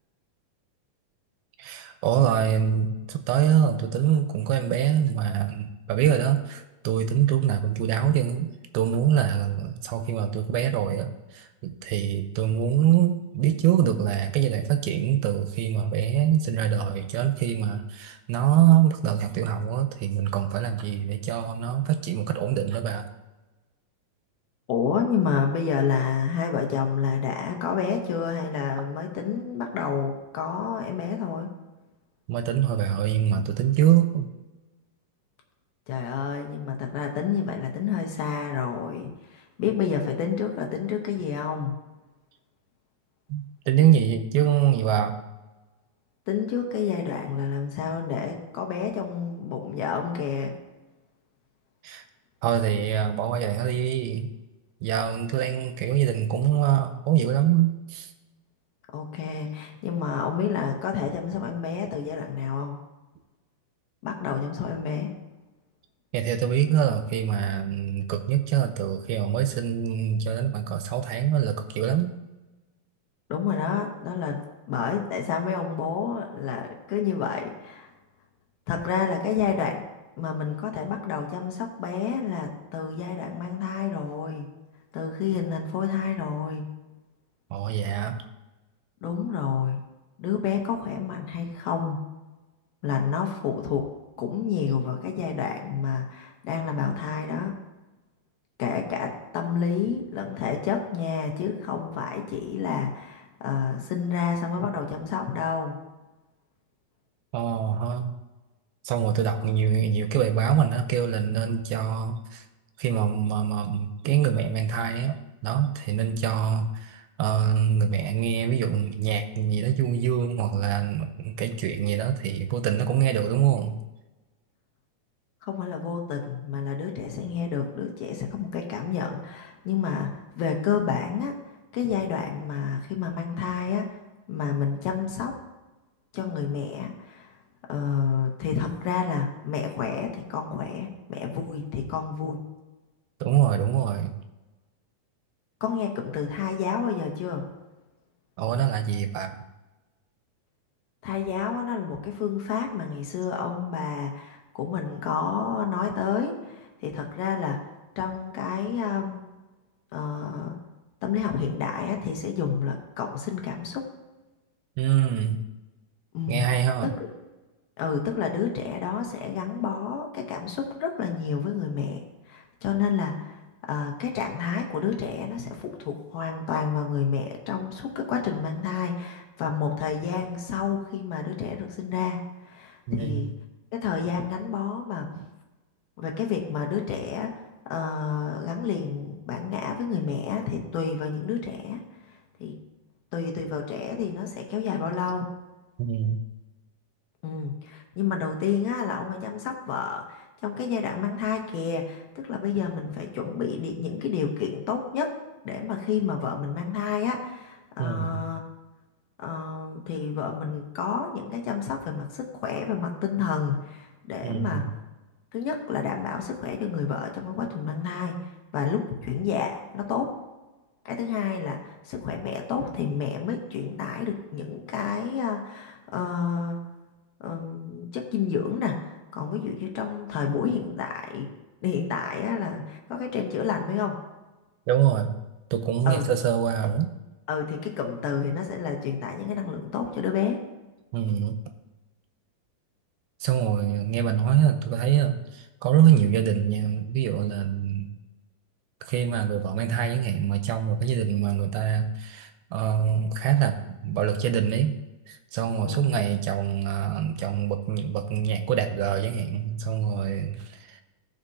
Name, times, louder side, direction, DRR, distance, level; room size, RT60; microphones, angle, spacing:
voice 1, 1.6-23.1 32.3-34.3 43.3-45.2 51.8-52.0 52.4-54.3 54.8-58.1 66.1-72.1 87.5-88.2 107.3-108.1 108.8-112.4 112.8-115.2 115.4-123.8 143.2-144.2 148.4-149.4 164.8-165.4 166.3-166.9 182.9-183.3 195.8-196.2 207.8-208.2 214.2-214.7 234.7-235.2 235.5-236.9 240.9-241.4 243.2-248.0 248.8-254.8 255.1-260.8, right 10 dB, 90° right, 8 dB, 2.6 m, -24 dB
voice 2, 24.7-31.5 35.9-41.7 46.3-50.5 58.9-62.8 64.0-65.1 73.3-74.4 74.7-77.9 78.7-79.8 80.2-84.5 84.9-86.7 89.0-89.8 90.2-92.0 92.8-93.8 94.2-97.5 98.6-105.8 125.5-131.3 131.7-134.0 134.3-135.3 136.1-137.3 137.7-142.4 145.6-147.4 151.0-157.6 158.0-159.2 159.9-160.6 161.0-163.8 166.1-166.5 166.8-167.1 167.8-172.0 172.3-173.4 173.7-183.3 183.7-185.1 186.0-187.3 187.7-191.8 192.4-192.5 193.1-195.3 197.2-205.1 205.4-208.4 209.2-214.7 215.3-220.1 220.9-226.6 227.2-231.3 231.6-234.0 235.9-236.1 237.3-240.4 255.6-256.0, left 7 dB, 80° left, 3 dB, 2.9 m, -29 dB
16.5 x 5.9 x 2.7 m, 1.1 s
omnidirectional pair, 4.3 m